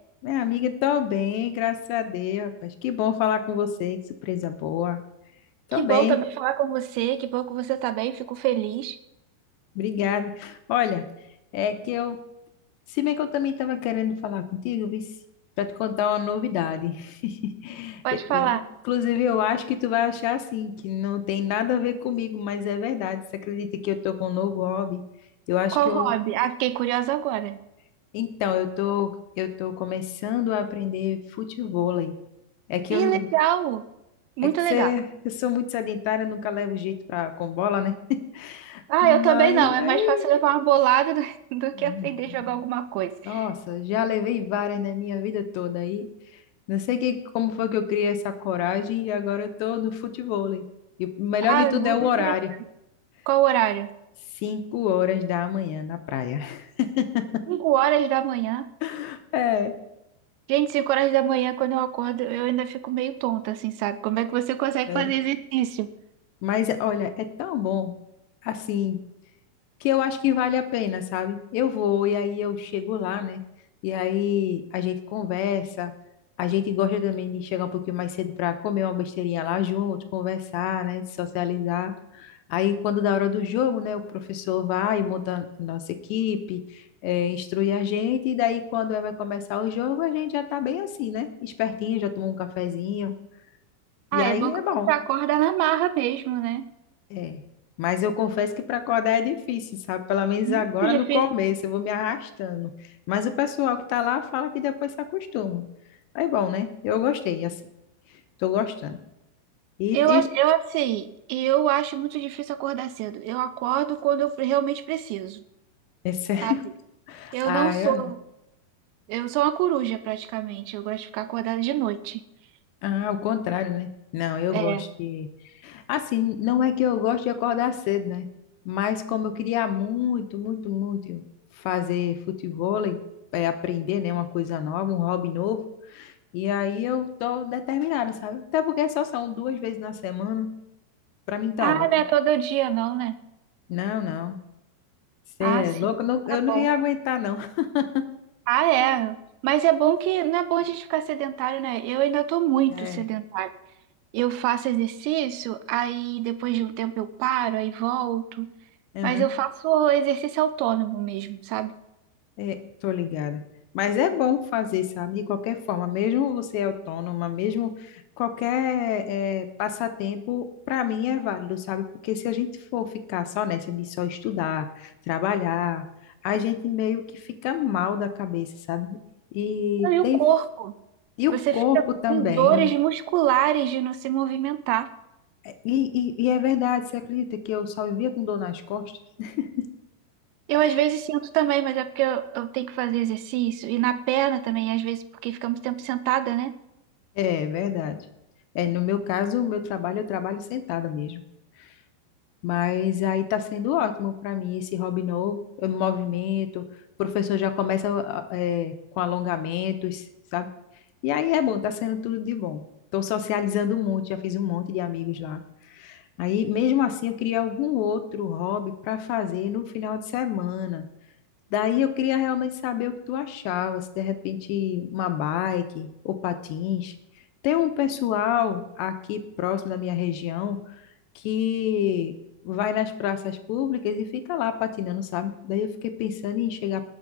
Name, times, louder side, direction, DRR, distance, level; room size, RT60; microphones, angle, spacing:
voice 1, 0.2-5.0 5.7-6.2 9.8-11.0 11.5-12.2 12.9-15.1 15.6-25.0 25.5-26.1 28.1-32.1 32.7-33.3 34.7-40.3 41.7-42.6 43.3-46.1 46.7-50.6 51.0-52.5 54.4-57.4 58.8-59.8 64.9-65.1 66.4-68.0 68.4-69.0 69.8-73.4 73.8-75.9 76.4-93.2 94.1-94.9 97.1-97.4 97.8-102.7 103.1-105.7 106.2-107.6 108.4-109.0 109.8-110.2 116.0-116.6 117.1-118.1 122.8-125.3 125.6-128.3 128.7-131.2 131.6-133.0 133.3-135.6 135.9-140.5 141.3-141.9 143.7-144.4 145.4-148.1 152.7-153.0 158.9-159.3 162.4-162.6 162.8-163.4 163.7-175.9 176.2-179.0 179.3-180.2 181.2-182.7 185.4-188.9 189.2-189.7 190.6-190.7 197.2-198.0 198.6-201.2 201.6-201.7 202.4-206.7 207.0-210.1 210.3-210.5 211.0-212.6 212.9-215.4 215.7-220.9 221.5-226.9 227.4-230.6 231.2-232.1 232.4-236.8, left 10 dB, 85° left, 9 dB, 3.1 m, -27 dB
voice 2, 5.7-9.0 18.0-18.6 25.7-27.6 32.9-33.9 34.4-34.9 38.9-43.5 51.5-52.4 53.3-53.9 57.5-58.7 60.5-65.9 94.1-94.6 94.9-96.7 100.5-101.2 109.9-115.4 116.4-116.6 117.3-118.2 119.1-122.2 124.5-124.8 141.6-143.2 145.4-145.7 146.3-146.7 148.5-149.2 149.4-153.5 154.1-158.5 159.0-161.7 179.8-180.7 181.3-181.8 182.1-184.9 190.5-196.6, right 13 dB, 90° right, 13 dB, 2.9 m, -24 dB
19.0 x 8.2 x 5.2 m, 0.88 s
omnidirectional pair, 5.0 m